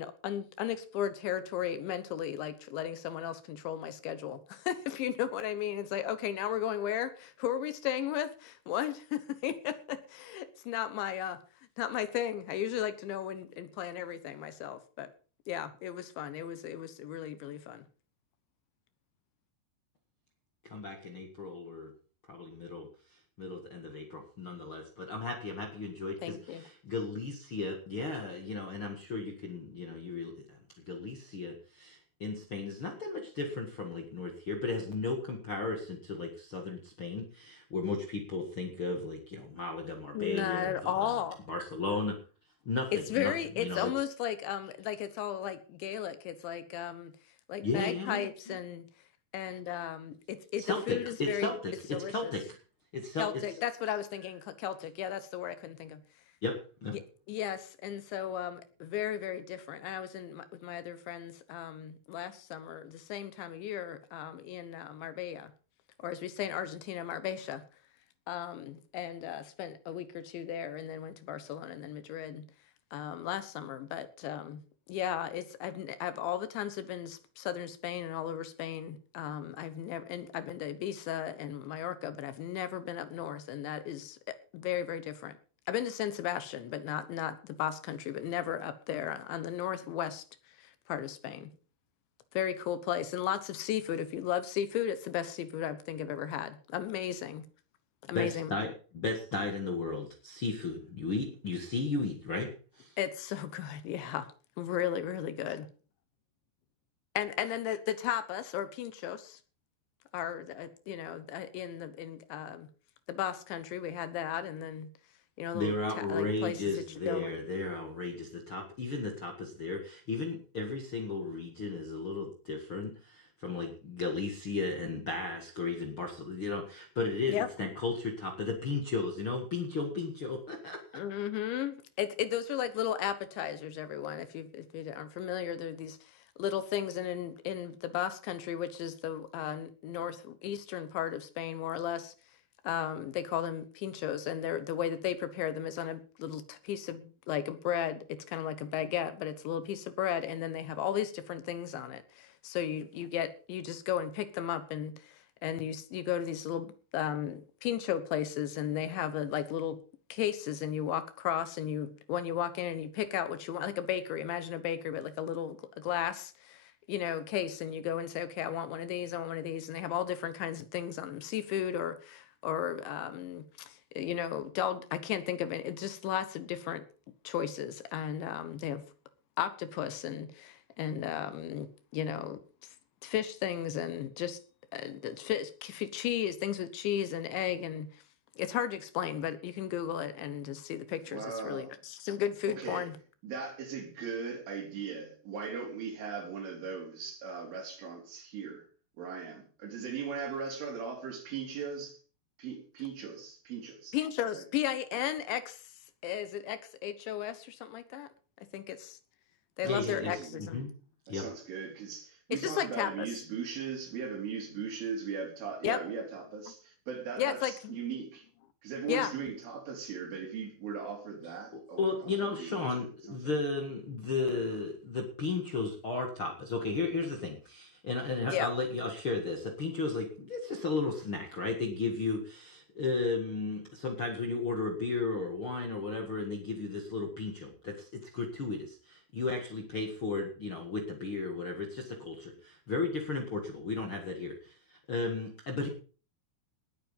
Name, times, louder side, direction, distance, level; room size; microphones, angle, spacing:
voice 1, 0.0-11.4 11.8-15.1 15.5-17.9 26.2-26.6 40.2-41.4 42.9-47.1 47.5-48.9 49.3-51.5 51.9-52.3 53.2-56.0 56.9-57.0 57.3-65.5 66.0-67.6 68.3-72.4 72.9-74.6 74.9-85.4 85.7-90.2 90.6-91.5 92.3-97.4 98.1-98.5 103.0-104.3 104.6-105.7 107.2-109.4 110.1-112.7 113.1-114.9 115.4-116.6 117.1-117.4 127.3-127.5 130.9-142.1 142.6-159.8 160.1-176.9 177.3-178.8 179.4-182.7 183.0-184.4 184.7-188.0 188.4-193.0 203.9-205.6 206.0-208.1 208.5-209.0 209.6-210.7 212.3-213.1 215.6-215.8 217.2-217.8 218.9-219.1 228.3-228.5, left 10 dB, 75° left, 3.5 m, -35 dB
voice 2, 20.6-21.9 22.3-22.9 23.4-30.6 30.9-41.1 41.5-42.2 42.6-43.9 47.6-48.6 50.6-52.6 52.9-53.4 56.4-57.0 98.1-103.0 115.5-131.0 209.6-210.7 211.1-211.3 221.5-245.7, left 4 dB, 55° left, 1.5 m, -35 dB
voice 3, 191.1-191.7 192.5-192.9 193.2-198.7 199.0-202.0 202.4-203.9 204.3-204.4 209.6-210.5 211.1-218.3 218.6-223.4, right 6 dB, 85° right, 6.6 m, -39 dB
19.0 x 8.6 x 5.3 m
omnidirectional pair, 5.4 m